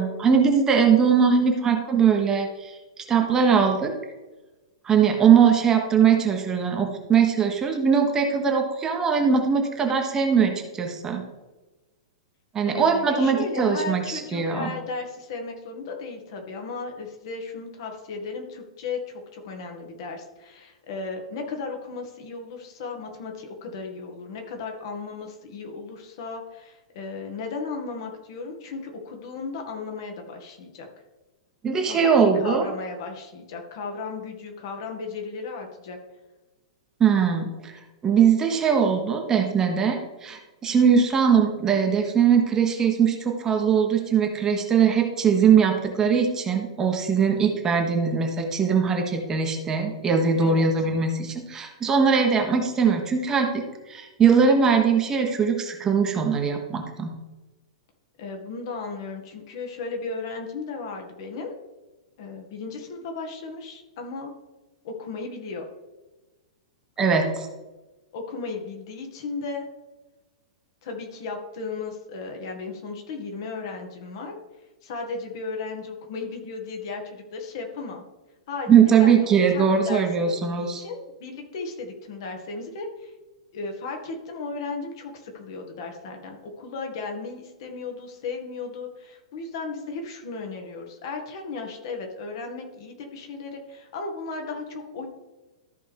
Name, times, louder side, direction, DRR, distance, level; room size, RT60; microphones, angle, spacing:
voice 1, 0.0-2.7 3.1-3.9 4.8-11.2 12.5-14.7 31.6-32.6 37.0-37.7 38.0-57.1 67.0-67.5 78.7-80.8, right 6 dB, 20° right, 3 dB, 1.3 m, -21 dB
voice 2, 12.7-30.9 31.9-36.0 50.3-50.7 58.2-61.5 62.2-64.3 64.8-65.6 68.1-69.7 70.8-74.4 74.8-78.0 78.5-83.1 83.5-95.1, left 4 dB, 50° left, 3 dB, 1.7 m, -35 dB
13.5 x 5.0 x 3.5 m, 1.2 s
figure-of-eight pair, 105°, 3 cm